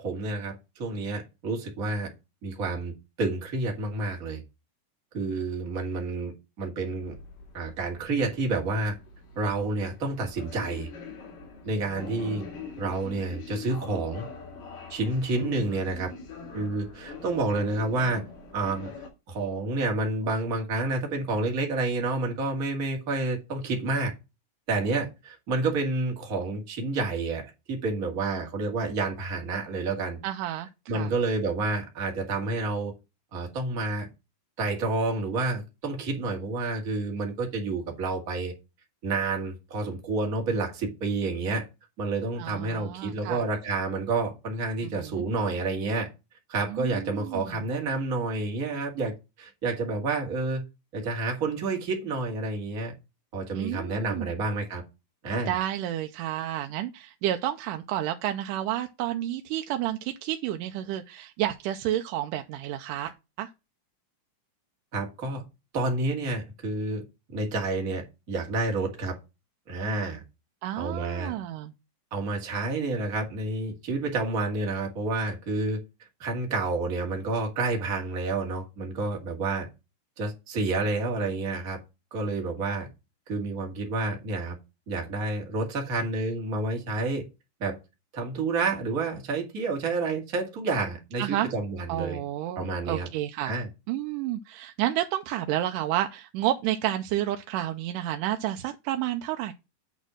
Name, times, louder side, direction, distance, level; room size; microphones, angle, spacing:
voice 1, 0.0-2.1 2.4-2.9 3.2-4.4 5.1-6.3 6.6-7.1 7.5-9.0 9.4-10.9 11.6-12.5 12.8-14.2 14.9-16.1 16.5-18.2 18.5-18.9 19.3-24.1 24.7-30.2 30.9-32.9 33.3-34.1 34.6-38.5 39.0-41.7 42.0-46.1 46.5-49.1 49.4-50.6 50.9-52.9 53.3-54.8 55.2-55.5 64.9-65.4 65.7-67.0 67.3-69.2 69.7-70.2 70.8-71.3 72.1-75.8 76.2-79.7 80.2-81.8 82.1-82.9 83.3-84.6 84.9-87.2 87.6-87.8 88.1-92.2 92.6-93.1 93.4-93.7, right 3 dB, 30° right, 2.1 m, -29 dB
sound 1, 7.0-19.1, left 4 dB, 80° left, 4.4 m, -43 dB
voice 2, 30.2-31.1 42.4-43.4 44.8-45.2 46.7-47.6 53.5-54.3 55.5-63.5 70.6-71.7 91.2-91.5 91.9-93.5 93.9-99.5, right 13 dB, 85° right, 2.1 m, -30 dB
8.1 x 4.3 x 6.2 m
omnidirectional pair, 3.7 m